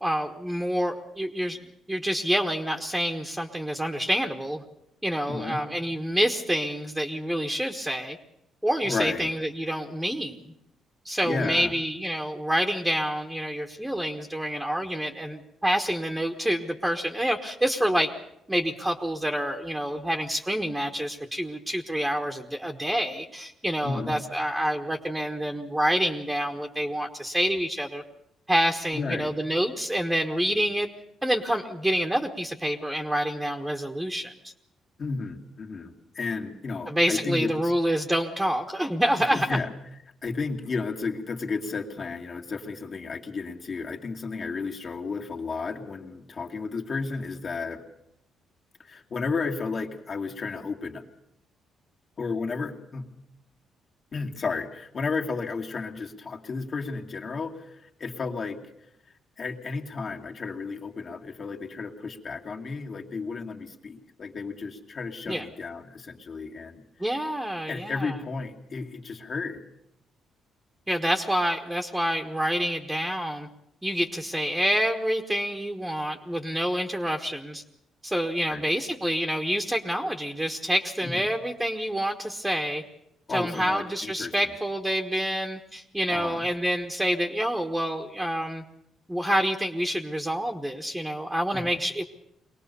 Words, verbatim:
uh, more you're you're you're just yelling, not saying something that's understandable, you know, Mhm. um, and you miss things that you really should say, or you say Right. things that you don't mean. So maybe, Yeah. you know, writing down, you know, your feelings during an argument and passing the note to the person, you know, it's for like maybe couples that are, you know, having screaming matches for two, two, three hours a, d- a day. You know, Mhm. that's I, I recommend them writing down what they want to say to each other, passing, you know, Right. the notes and then reading it and then come getting another piece of paper and writing down resolutions. Mhm. Mhm. And, you know, I think Basically, the it's rule is don't talk. yeah. I think, you know, that's a that's a good set plan, you know, it's definitely something I could get into. I think something I really struggle with a lot when talking with this person is that whenever I felt like I was trying to open up or whenever sorry, whenever I felt like I was trying to just talk to this person in general, it felt like at any time I try to really open up, it felt like they try to push back on me, like they wouldn't let me speak. Like they would just try to shut Yeah. me down essentially. And Yeah, at every yeah. point it, it just hurt. Yeah, that's why that's why writing it down, you get to say everything you want with no interruptions. So, you know, Right. basically, you know, use technology. Just text them Mhm. everything you want to say. Tell Oh, them so not how like in person. disrespectful they've been, you know, Uh-huh. and then say that, yo, well, um, well, how do you think we should resolve this? You know, I want to make Mhm. sure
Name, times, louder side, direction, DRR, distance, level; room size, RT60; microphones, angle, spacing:
voice 1, 0.0-1.6 1.9-4.6 5.0-8.2 8.6-10.5 11.0-18.1 18.5-28.0 28.5-30.9 31.2-34.3 36.8-39.6 65.3-65.4 67.0-68.1 70.9-73.5 73.8-77.6 78.0-82.8 83.3-88.6 89.1-92.0, equal, 10° right, 2 dB, 1.4 m, -27 dB
voice 2, 5.3-5.6 8.8-9.3 11.2-11.7 23.8-24.2 28.9-29.3 35.0-37.7 39.3-39.7 40.2-47.8 48.8-51.0 52.2-53.1 54.1-58.6 59.4-66.8 67.7-69.6 78.5-78.7 81.0-81.3 83.3-84.5 86.1-86.4 91.5-91.8, left 4 dB, 45° left, 1 dB, 2.3 m, -33 dB
22.5 x 18.0 x 6.9 m, 0.80 s
cardioid pair, 90°, 0 cm